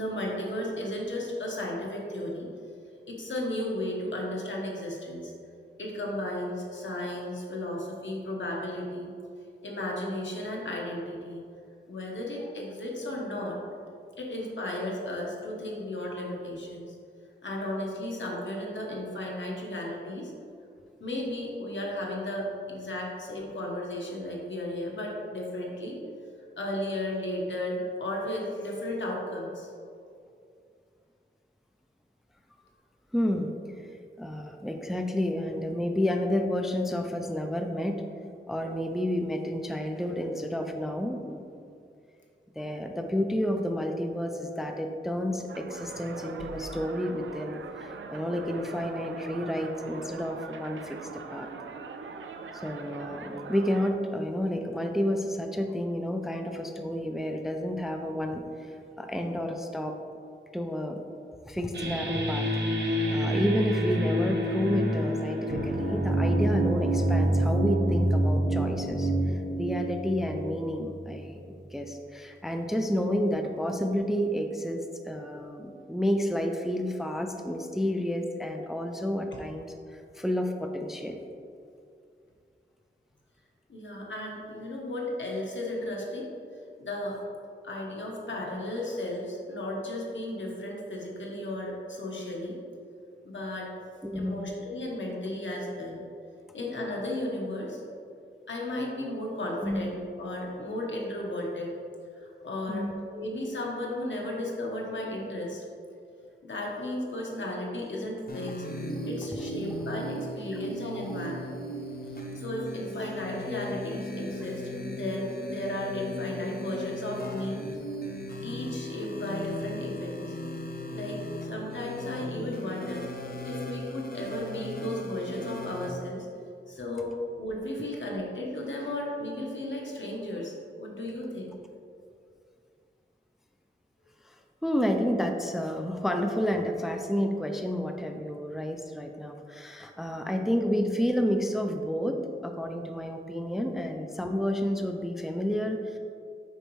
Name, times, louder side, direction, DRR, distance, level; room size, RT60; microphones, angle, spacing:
voice 1, 0.0-2.5 3.1-5.3 5.8-9.1 9.6-11.4 11.9-13.6 14.2-16.9 17.4-20.3 21.0-26.0 26.6-29.7 52.2-52.5 83.7-86.3 86.8-87.2 87.6-92.6 93.2-93.7 94.1-96.0 96.5-97.8 98.5-101.7 102.2-102.9 103.1-105.6 106.4-108.7 109.1-111.6 112.3-117.6 118.4-120.3 120.9-123.1 123.4-126.3 126.7-127.1 127.4-131.5 143.6-143.7, left 1 dB, 70° left, -2 dB, 1.2 m, -34 dB
voice 2, 33.1-33.9 34.2-38.0 38.5-41.7 42.6-51.5 52.5-60.0 60.5-61.0 61.5-62.5 62.8-71.4 71.7-81.2 94.0-94.4 99.6-99.9 102.7-102.9 109.4-109.5 111.0-111.1 134.2-134.3 134.6-146.0, equal, ahead, 4 dB, 0.4 m, -30 dB
sound 1, 45.5-53.9, right 4 dB, 80° right, 0.4 m, -42 dB
sound 2, 61.7-71.1, right 1 dB, 65° right, 0.9 m, -27 dB
sound 3, 108.3-125.9, left 1 dB, 50° left, 0.8 m, -37 dB
6.6 x 5.2 x 3.2 m, 2.4 s
wide cardioid pair, 90°, 20 cm